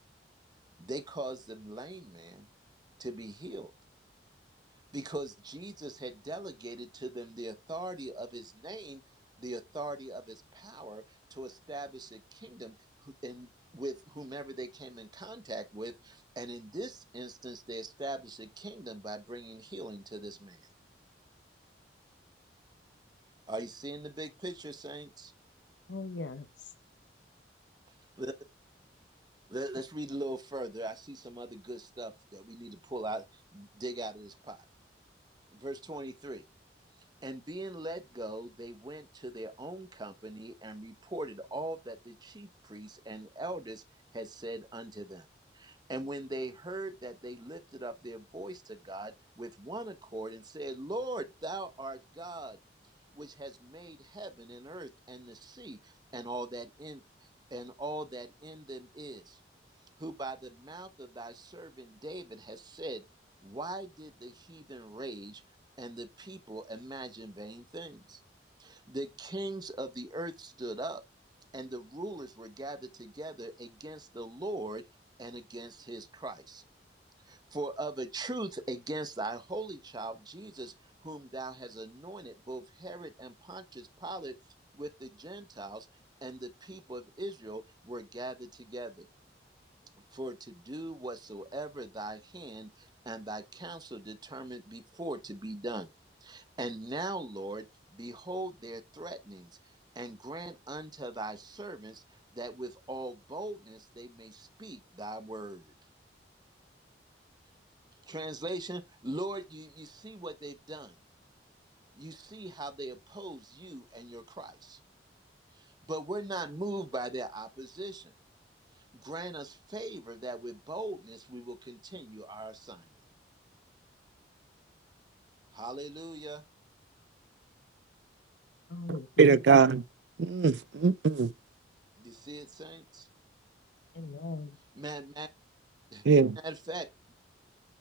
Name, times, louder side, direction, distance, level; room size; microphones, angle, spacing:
voice 1, 0.8-2.5 3.0-3.7 4.9-9.0 9.4-12.8 13.0-13.5 13.7-20.7 23.5-25.3 28.2-28.3 29.5-34.6 35.5-36.4 37.2-43.8 44.1-45.3 45.5-52.6 53.1-57.0 57.5-59.4 60.0-63.0 63.4-65.4 65.8-68.2 68.6-71.0 71.5-74.8 75.2-76.6 77.2-80.7 81.0-84.4 84.7-85.9 86.2-89.1 89.9-95.9 96.2-97.7 97.9-99.5 99.9-105.7 108.1-111.0 112.0-114.8 115.5-118.1 118.9-122.9 125.5-126.4 132.0-133.1 134.8-135.3 135.9-136.0 136.4-137.1, right 1 dB, 25° right, 1.1 m, -41 dB
voice 2, 25.9-26.7 128.7-129.7 133.9-134.6, left 3 dB, 90° left, 0.9 m, -40 dB
voice 3, 129.2-129.8 130.2-131.3 136.1-136.4, right 5 dB, 80° right, 0.5 m, -21 dB
8.8 x 6.6 x 3.6 m
head